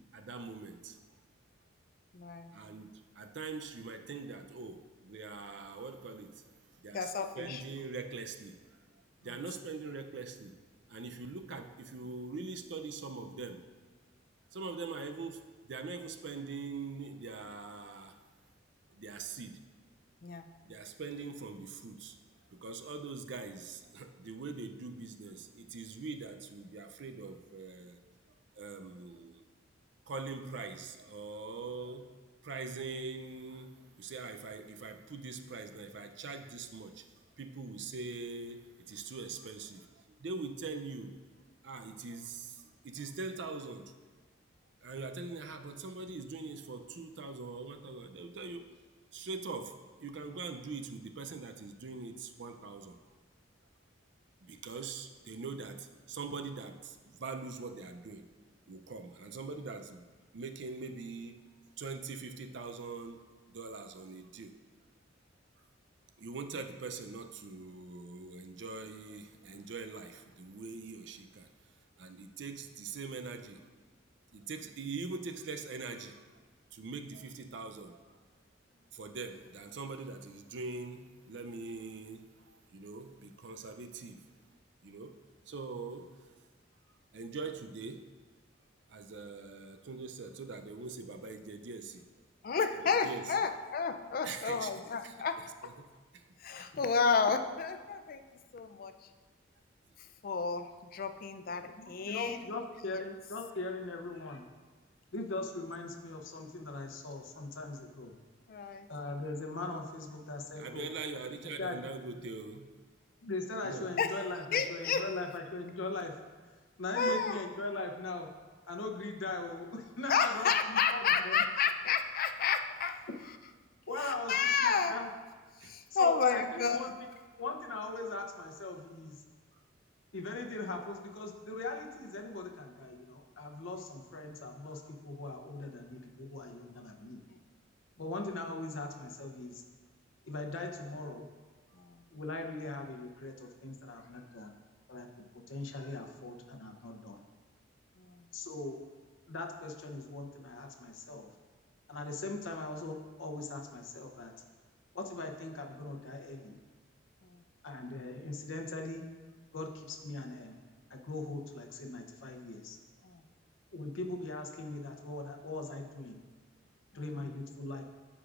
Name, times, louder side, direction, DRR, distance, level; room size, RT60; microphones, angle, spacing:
voice 1, 0.1-1.0 2.5-6.4 6.7-8.6 9.2-10.5 10.9-13.6 14.5-18.2 18.9-19.6 20.6-22.2 22.5-29.4 30.1-32.1 32.4-37.0 37.4-41.1 41.6-43.9 44.8-48.7 49.1-53.0 54.4-58.2 58.7-60.0 60.3-61.4 61.8-63.2 63.5-64.5 66.2-73.8 74.3-76.3 76.7-78.2 78.9-84.3 84.8-85.2 85.5-86.3 87.1-88.0 88.9-92.1 93.0-93.3 94.2-95.2 95.6-95.9 96.1-96.2 96.6-96.7 101.7-101.8 110.6-112.7 113.6-113.9 125.6-125.8, right 4 dB, 65° right, 6 dB, 0.5 m, -43 dB
voice 2, 2.1-2.5 6.9-7.6 20.2-20.5 92.4-95.4 96.4-98.2 98.5-98.9 100.2-102.4 108.5-108.9 114.0-114.1 114.5-115.0 117.0-117.4 120.1-123.0 124.0-125.0 125.6-126.9 141.8-141.9 148.0-148.2 163.0-163.2 166.9-167.0, left 6 dB, 50° left, 9 dB, 0.4 m, -31 dB
voice 3, 101.7-104.5 105.1-108.1 108.9-110.9 111.6-111.8 113.2-116.1 116.8-118.3 118.6-121.4 123.9-125.1 125.9-126.9 127.4-129.2 130.1-137.2 138.0-139.6 140.3-141.3 142.1-144.5 144.9-147.2 148.3-148.8 149.3-151.3 151.9-154.3 154.9-156.6 157.6-159.0 159.5-160.5 160.9-162.8 163.7-166.2 166.9-167.8, left 2 dB, 85° left, 3 dB, 0.8 m, -40 dB
12.5 x 5.0 x 2.5 m, 1.4 s
head